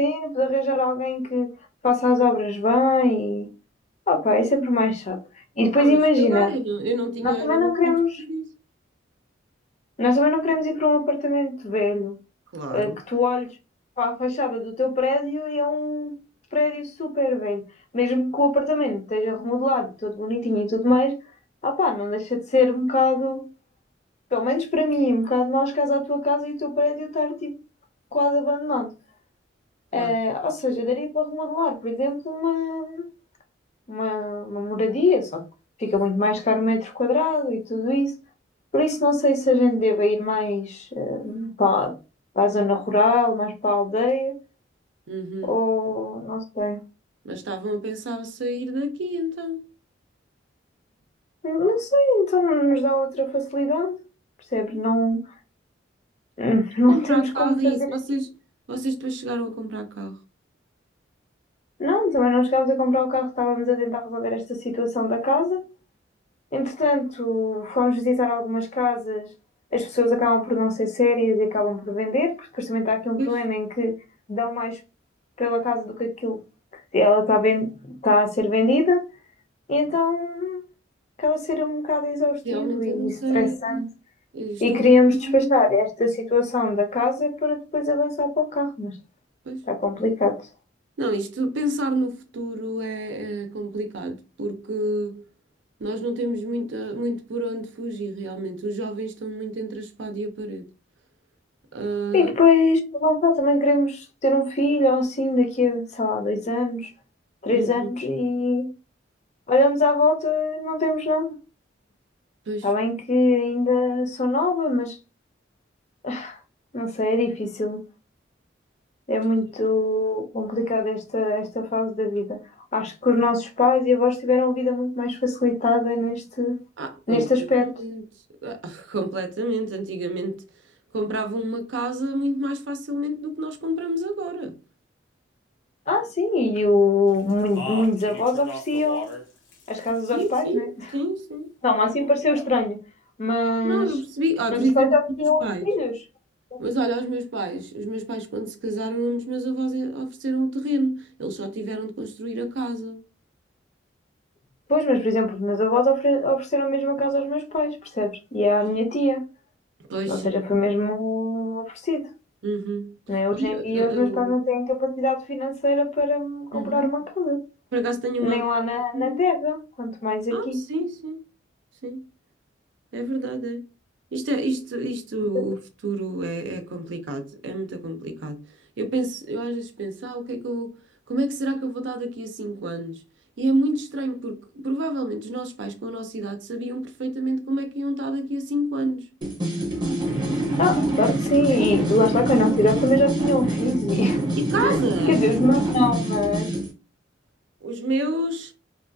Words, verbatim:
Sim, de arranjar alguém que faça as obras bem e. Opa, é sempre mais chato. E depois Ah, mas sei lá, imagina, eu não, eu não nós tinha, também não não tinha queremos, percebido isso. nós também não queremos ir para um apartamento velho, eh, que Claro. tu olhes para a fachada do teu prédio e é um prédio super velho. Mesmo que o apartamento esteja remodelado, todo bonitinho e tudo mais, opá, não deixa de ser um bocado, pelo menos para mim, um bocado mau chegares à tua casa e o teu prédio estar tipo quase abandonado. Claro. Eh, ou seja, daria para remodelar, por exemplo, uma, uma, uma moradia, só que fica muito mais caro o metro quadrado e tudo isso. Por isso não sei se a gente deve ir mais eh, para, para a zona rural, mais para a aldeia, Uhum. ou não sei. Mas estavam a pensar sair daqui, então. Não sei, então não nos dá outra facilidade, percebes? Não, não Comprar temos como carro e isso. fazer. Vocês, vocês depois chegaram a comprar carro. Não, também não chegámos a comprar o carro, estávamos a tentar resolver esta situação da casa. Entretanto, fomos visitar algumas casas, as pessoas acabam por não ser sérias e acabam por vender, porque depois também está aqui um Pois. problema em que dão mais pela casa do que aquilo que ela está, ven- está a ser vendida, e então acaba a ser um bocado exaustivo Realmente eu não e sei. estressante. Eu E estou. queríamos despachar esta situação da casa para depois avançar para o carro, mas Pois. está complicado. Não, isto, pensar no futuro é, é complicado, porque nós não temos muita, muito por onde fugir, realmente. Os jovens estão muito entre a espada e a parede. E Ah, depois, lá está, também queremos ter um filho ou assim daqui a, sei lá, dois anos, três uhum. anos e olhamos à volta e não temos nada. Pois, Está bem que ainda sou nova, mas não sei, é difícil. É muito complicado esta, esta fase da vida. Acho que os nossos pais e avós tiveram a vida muito mais facilitada neste, ah, neste aspecto. completamente. Ah, completamente. Antigamente compravam uma casa muito mais facilmente do que nós compramos agora. Ah, sim, e o, mu- Mom, muitos can you avós turn off the ofereciam water? as casas aos Sim, pais, né? sim, sim, sim. Não, assim pareceu estranho, Não, eu mas, percebi. Ah, por mas depois exemplo, já os meus ofereciam aos pais. filhos. Mas olha, os meus pais, os meus pais quando se casaram, os meus avós ofereceram o terreno. Eles só tiveram de construir a casa. Pois, mas por exemplo, os meus avós ofere- ofereceram a mesma casa aos meus pais, percebes? E à minha tia. Pois. Ou seja, foi mesmo oferecido. Uhum. Né? Hoje em dia os meus pais não têm capacidade financeira para comprar uma casa. Por acaso tenho uma... Nem lá na, na terra, quanto mais aqui. Ah, sim, sim, sim. É verdade, é. Isto, é, isto, isto o futuro é, é complicado, é muito complicado. Eu penso, eu às vezes penso, ah, o que é que eu, como é que será que eu vou dar daqui a cinco anos? E é muito estranho, porque provavelmente os nossos pais com a nossa idade sabiam perfeitamente como é que iam estar daqui a cinco anos. Ah, claro que sim, e lá está, com a nossa idade também já tinham filhos e... E casa! Quer dizer, os meus não, mas... Os meus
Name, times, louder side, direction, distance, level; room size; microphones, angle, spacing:
voice 1, 0.0-1.5 1.8-3.5 4.1-5.2 5.6-6.5 7.2-8.1 10.0-12.1 12.7-13.5 14.0-16.1 16.5-17.6 17.9-21.1 21.6-23.4 24.3-27.5 28.1-28.9 29.9-33.0 33.9-35.4 35.8-38.1 38.7-41.9 42.4-44.3 45.4-46.8 51.4-53.9 54.5-55.2 56.4-58.0 61.8-65.6 66.5-69.3 69.7-73.9 74.3-74.8 75.4-76.4 76.9-77.7 78.0-79.0 79.7-80.6 81.2-83.9 84.6-88.9 89.7-90.3 102.1-106.9 107.4-108.7 109.5-111.4 112.6-115.0 116.0-116.4 116.7-117.8 119.1-122.4 122.7-126.6 127.1-127.7 135.9-139.1 139.7-140.7 141.6-142.8 143.2-143.9 144.5-145.9 154.7-159.2 160.1-162.0 163.1-167.4 168.2-170.6 190.6-194.2 194.6-194.8 195.1-196.5, left 2 dB, 35° left, 0.5 m, -22 dB
voice 2, 5.6-8.0 8.3-8.4 12.5-13.0 29.9-30.2 45.1-45.6 47.2-49.7 56.9-58.3 58.7-60.2 73.2-73.3 82.4-83.8 84.3-84.8 85.2-85.5 89.5-89.6 90.0-90.1 91.0-95.2 95.8-100.7 101.7-102.3 107.5-107.9 112.5-112.7 126.8-128.0 128.4-130.4 130.9-134.6 140.1-141.5 143.6-145.0 145.4-145.7 146.6-153.0 158.6-158.7 159.9-160.3 162.4-163.0 163.4-164.3 166.5-166.9 167.7-168.4 168.9-169.2 170.3-171.2 171.8-172.0 172.9-173.6 174.1-175.6 175.8-178.4 178.8-180.8 181.1-183.0 183.4-189.1 194.4-195.2 197.6-198.5, right 1 dB, 75° right, 0.5 m, -28 dB
Speech, 137.3-139.2 139.5-140.4 141.8-142.5, left 2 dB, 85° left, 0.7 m, -36 dB
sound 1, 189.2-196.7, right 1 dB, 25° right, 0.7 m, -25 dB
2.6 x 2.2 x 2.6 m
head